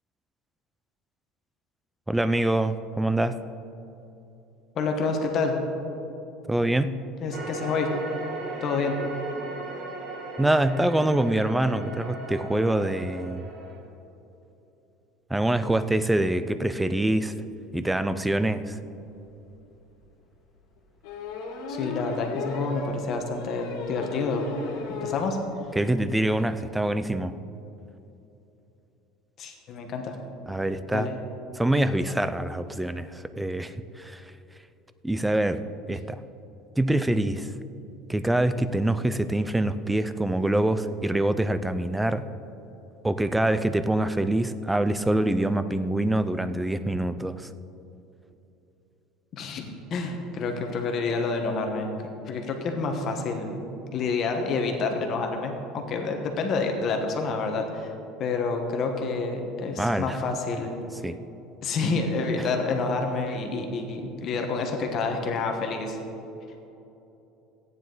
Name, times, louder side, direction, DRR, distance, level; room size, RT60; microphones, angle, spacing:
voice 1, 2.1-3.4 6.5-7.0 10.4-13.5 15.3-17.3 17.7-18.8 25.7-27.3 30.5-31.1 31.6-34.2 35.0-35.6 35.9-36.2 36.8-37.5 38.1-42.3 43.0-47.5 59.8-60.2 61.0-61.2, right 1 dB, 5° right, 12 dB, 0.4 m, -25 dB
voice 2, 4.7-5.6 7.2-7.9 8.6-9.0 21.7-24.5 24.8-25.4 29.4-30.2 30.9-31.1 49.3-51.9 52.3-53.6 53.9-57.9 58.2-60.7 61.6-66.0, left 4 dB, 35° left, 3 dB, 1.2 m, -28 dB
sound 1, 7.3-13.8, right 2 dB, 40° right, 1.4 m, -37 dB
sound 2, 19.3-19.4 19.7-19.8 21.0-25.3 25.7-25.8 26.1-26.2 26.4-26.6, left 3 dB, 75° left, 1.8 m, -36 dB
14.0 x 9.5 x 3.9 m, 2.9 s
cardioid pair, 160°, 0 cm